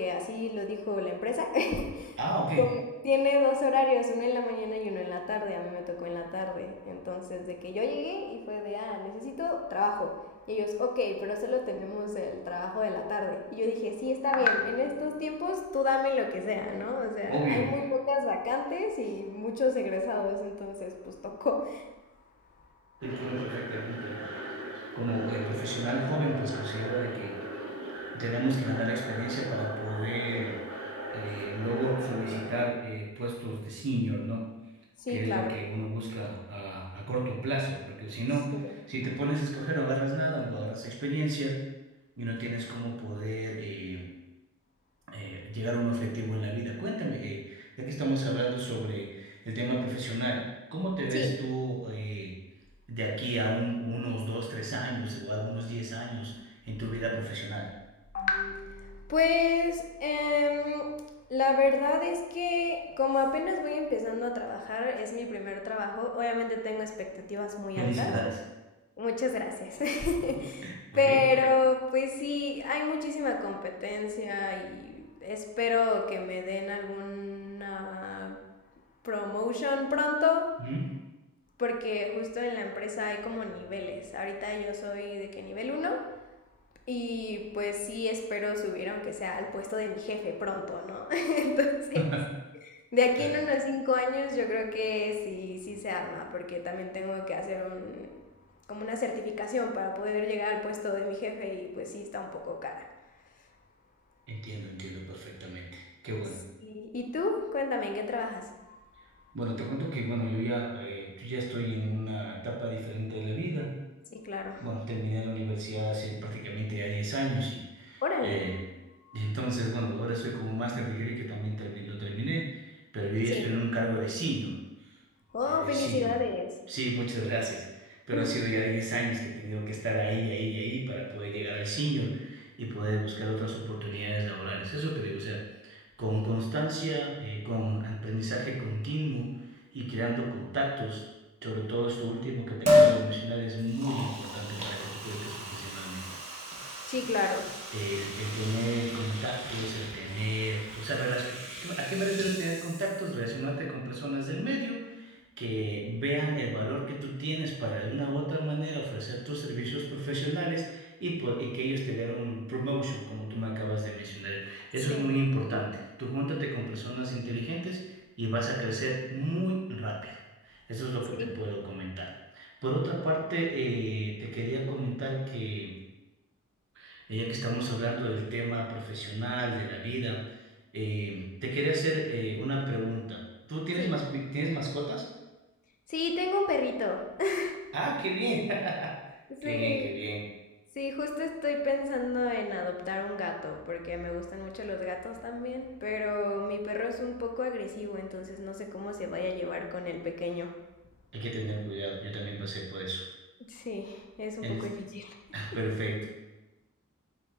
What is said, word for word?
así lo dijo la empresa. Ah, ok. Tiene dos horarios, uno en la mañana y uno en la tarde. A mí me tocó en la tarde. Entonces, de que yo llegué y fue de, ah, necesito trabajo. Y ellos, ok, pero solo tenemos el trabajo de la tarde. Y yo dije, sí, está bien, en estos tiempos tú dame lo que sea, ¿no? O sea, okay. Hay muy pocas vacantes y muchos egresados, entonces, pues tocó. Te entiendo perfectamente. Como el profesional joven, pues considera de que tenemos que ganar experiencia para poder eh, luego solicitar eh, puestos de senior, ¿no? Sí, que claro. Es lo que uno busca a, a corto plazo, porque si no, si te pones a escoger no agarras nada, no agarras experiencia y no tienes cómo poder eh, eh, llegar a un objetivo en la vida. Cuéntame, eh, ya que estamos hablando sobre el tema profesional, ¿cómo te ves sí. tú eh, de aquí a un, unos dos, tres años o a unos diez años en tu vida profesional? Pues... Eh... La verdad es que como apenas voy empezando a trabajar, es mi primer trabajo, obviamente tengo expectativas muy altas. Muchas gracias. Pero pues sí, hay muchísima competencia y espero que me den alguna promotion pronto, ¿Mm? Porque justo en la empresa hay como niveles. Ahorita yo soy de que nivel uno. Y pues sí espero subir aunque sea al puesto de mi jefe pronto, ¿no? Entonces, de aquí en unos cinco años yo creo que sí, sí se arma, porque también tengo que hacer un, como una certificación para poder llegar al puesto de mi jefe y pues sí está un poco cara. Entiendo, entiendo perfectamente. Qué bueno. Sí. ¿Y tú? Cuéntame, ¿en qué trabajas? Bueno, te cuento que bueno, yo ya, eh, yo ya estoy en una etapa diferente de la vida. Sí, claro. Bueno, terminé la universidad hace prácticamente ya diez años. Órale. Eh, entonces, bueno, ahora soy como Master Degree que también terminé, lo terminé, pero yo ya sí. estoy en un cargo de senior. ¡Oh, eh, felicidades! Sí, sí, muchas gracias. Pero ha sido ya diez años que he tenido que estar ahí, ahí, ahí para poder llegar al senior y poder buscar otras oportunidades laborales. Eso te digo, o sea, con constancia, eh, con aprendizaje continuo y creando contactos. Sobre todo esto último que te acabo de mencionar es muy importante para que tú puedas profesionalmente. Sí, claro. El, el tener contactos, el tener... O sea, ¿a qué me refiero tener contactos? Relacionarte con personas del medio que vean el valor que tú tienes para de una u otra manera ofrecer tus servicios profesionales y, por, y que ellos te den un promotion, como tú me acabas de mencionar. Eso sí. es muy importante. Tú júntate con personas inteligentes y vas a crecer muy rápido. Eso es lo que te puedo comentar. Por otra parte, eh, te quería comentar que, ya que estamos hablando del tema profesional, de la vida, eh, te quería hacer eh, una pregunta. ¿Tú tienes, sí. mas, ¿tienes mascotas? Sí, tengo un perrito. ¡Ah, qué bien! Sí. ¡Qué bien, qué bien! Sí, justo estoy pensando en adoptar un gato, porque me gustan mucho los gatos también, pero mi perro es un poco agresivo, entonces no sé cómo se vaya a llevar con el pequeño. Hay que tener cuidado, yo también pasé por eso. Sí, es un es... poco difícil. Perfecto.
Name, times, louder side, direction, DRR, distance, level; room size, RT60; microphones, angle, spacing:
voice 1, 0.0-2.2 2.6-10.1 10.5-21.9 35.0-35.5 38.5-38.7 51.1-51.3 58.1-60.9 61.3-68.1 69.0-78.4 79.0-80.5 81.6-86.0 86.9-92.0 92.7-98.2 98.7-102.8 106.6-108.8 114.1-114.6 118.0-118.5 119.1-119.2 123.3-123.4 125.3-126.5 128.1-128.3 146.9-147.5 164.9-165.1 171.1-171.3 183.8-183.9 185.9-187.6 188.3-188.4 189.4-189.9 190.8-200.5 203.5-205.2, left 4 dB, 40° left, 4 dB, 0.4 m, -30 dB
voice 2, 2.2-2.6 17.3-17.7 23.0-24.3 24.9-27.3 28.1-30.6 31.1-34.5 35.1-41.6 42.2-44.1 45.1-52.3 52.9-57.7 67.8-68.4 70.6-70.7 71.1-71.2 80.6-80.9 92.0-92.2 93.2-93.3 104.3-106.4 109.3-113.7 114.6-118.6 119.1-124.6 125.5-126.1 126.7-141.0 141.4-146.0 146.7-146.9 147.7-175.8 176.8-180.4 180.7-183.2 183.5-185.1 187.7-189.0 189.4-190.2 201.1-203.0 204.4-204.7 205.3-206.1, right 1 dB, 55° right, -1 dB, 0.7 m, -32 dB
sound 1, 23.0-32.7, right 1 dB, 80° right, 1.0 m, -38 dB
Liquid, 142.6-143.0 143.6-153.2 153.5-153.6, left 2 dB, 30° right, 0.9 m, -31 dB
4.5 x 3.0 x 3.3 m, 1.0 s
head